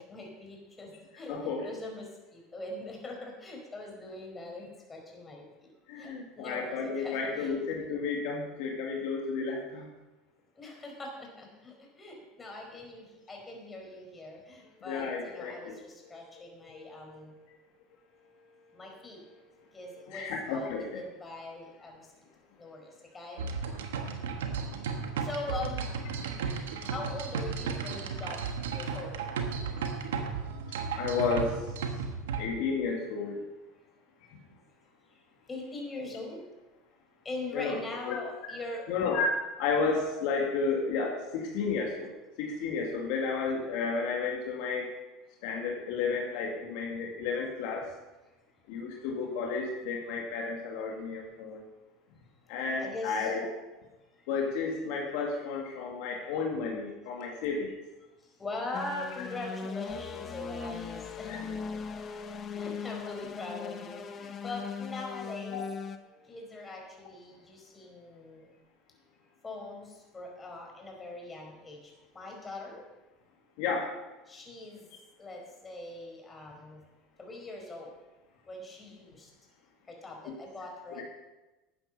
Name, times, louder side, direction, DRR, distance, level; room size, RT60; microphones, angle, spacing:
voice 1, 0.0-7.5 10.6-17.3 18.7-19.2 19.7-22.1 22.6-23.4 25.2-25.9 26.8-28.4 28.7-29.2 35.5-36.4 37.2-38.9 52.8-53.4 54.2-54.3 58.2-61.4 62.5-65.6 66.2-68.5 69.4-72.8 74.3-74.9 75.2-76.8 77.2-78.0 78.4-79.3 79.9-81.0, left 2 dB, 20° left, 0 dB, 4.6 m, -42 dB
voice 2, 1.3-1.7 5.9-9.9 14.8-15.8 16.0-16.1 16.7-17.3 20.1-20.9 31.0-31.8 32.4-33.4 37.5-37.8 38.0-38.2 38.9-39.3 39.6-42.1 42.4-44.9 45.4-47.9 48.7-51.6 52.5-53.4 54.3-57.7 61.3-61.4 65.5-65.6 73.6-73.9 80.2-80.3 80.9-81.0, left 4 dB, 70° left, 0 dB, 2.1 m, -32 dB
sound 1, 23.4-32.4, right 5 dB, 90° right, 1.4 m, -34 dB
sound 2, 58.7-66.0, left 5 dB, 40° left, 1.1 m, -39 dB
13.0 x 9.2 x 5.4 m, 1.1 s
hypercardioid pair, 90°, 0 cm